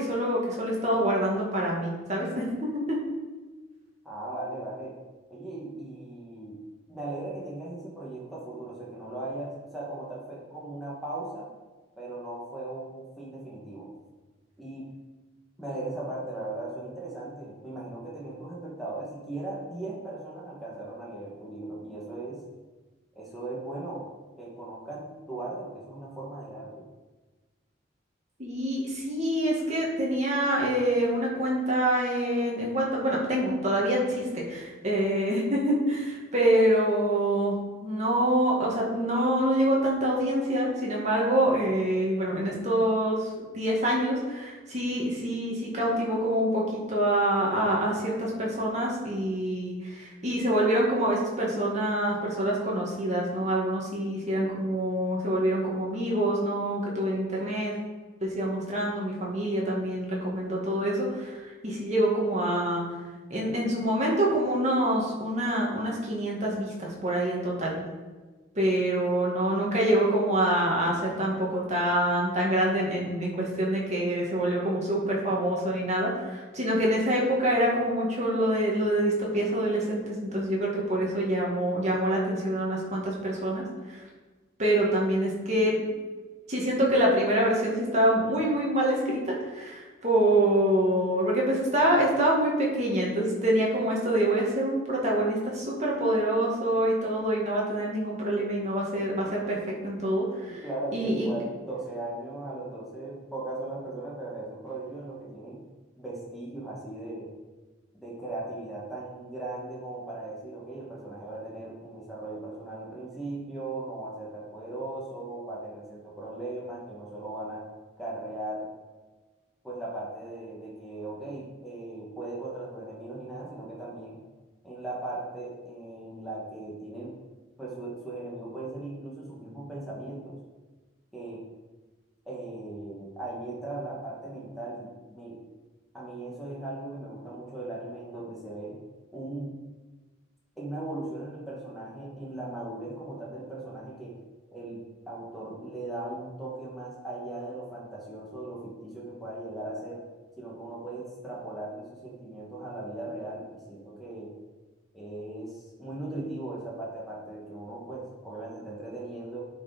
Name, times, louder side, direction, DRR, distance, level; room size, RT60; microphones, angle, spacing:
voice 1, 0.0-2.5 2.9-3.0 28.4-43.3 43.5-57.8 58.2-62.8 63.3-67.8 68.6-84.0 84.6-85.9 86.5-99.6 99.8-100.6 100.9-101.3, right 1 dB, 35° right, -3 dB, 2.1 m, -26 dB
voice 2, 4.0-5.0 5.3-6.6 6.9-11.5 12.0-13.9 14.6-14.9 15.6-22.4 23.2-24.1 24.4-26.8 100.5-105.6 106.0-107.3 107.9-117.6 118.0-118.7 119.6-124.2 124.6-127.2 127.6-130.4 131.1-131.4 132.3-135.4 135.9-138.8 139.1-139.6 140.6-144.2 144.5-150.0 150.4-154.3 154.9-159.5, right 2 dB, ahead, -7 dB, 1.9 m, -38 dB
8.5 x 5.2 x 5.1 m, 1.3 s
head